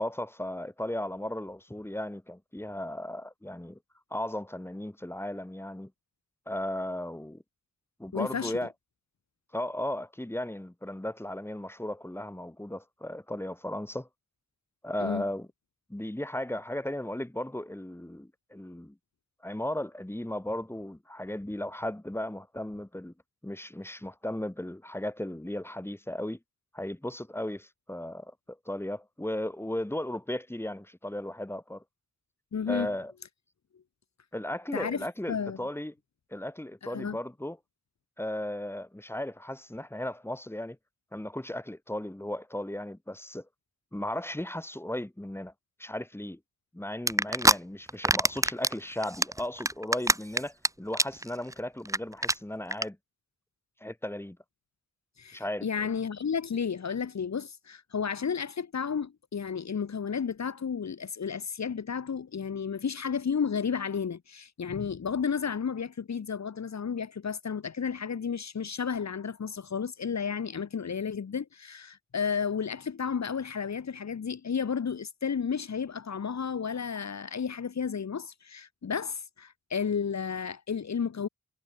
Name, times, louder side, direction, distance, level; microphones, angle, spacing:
voice 1, 0.0-3.8 4.1-5.9 6.5-7.4 8.0-8.7 9.5-14.1 14.8-15.5 15.9-19.0 19.4-23.1 23.4-26.4 26.7-31.8 32.7-33.1 34.3-35.9 36.3-37.6 38.2-40.8 41.1-43.5 43.9-45.5 45.8-46.4 46.7-53.0 53.8-54.4 55.3-55.7, left 1 dB, 5° left, 6.4 m, -36 dB
voice 2, 8.1-8.6 15.0-15.2 32.5-32.9 34.7-35.6 36.8-37.2 55.2-81.3, left 6 dB, 60° left, 2.5 m, -32 dB
sound 1, 47.1-47.5 47.9-48.7 49.0-50.7 50.9-51.2 51.5-51.6 51.8-52.0 52.2-52.3 52.7-52.8, right 1 dB, 10° right, 1.0 m, -23 dB
wide cardioid pair, 120°, 31 cm